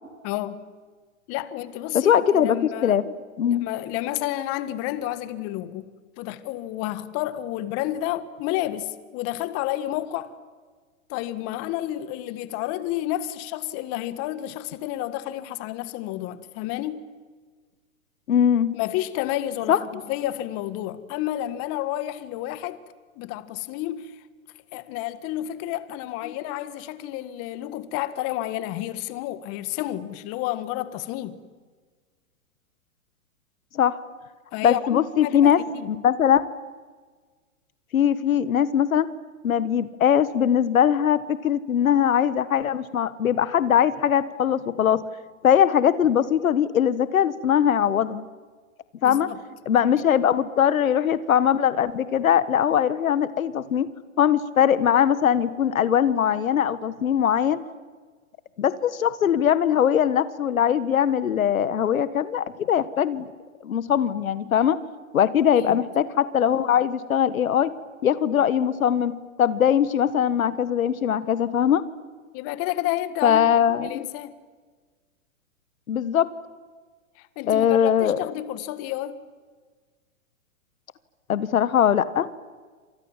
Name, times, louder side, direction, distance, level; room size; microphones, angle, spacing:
voice 1, 0.2-0.7 1.3-3.0 3.5-5.9 6.2-10.3 11.1-17.0 18.7-22.8 23.2-24.2 24.7-31.4 34.5-35.9 49.0-49.4 65.6-65.8 72.3-73.5 73.8-74.4 77.2-79.2, left 14 dB, 35° left, 1.8 m, -30 dB
voice 2, 1.9-3.7 18.3-18.8 19.7-19.8 33.7-34.0 34.6-35.6 35.9-36.5 37.9-39.1 39.4-45.0 45.4-48.3 49.0-49.3 49.6-53.9 54.2-57.6 58.6-63.3 63.6-64.8 65.1-67.7 68.0-71.8 73.2-74.1 75.9-76.3 77.5-78.2 81.3-82.3, left 9 dB, 85° left, 1.6 m, -21 dB
29.5 x 27.0 x 7.5 m
hypercardioid pair, 130°, 40 cm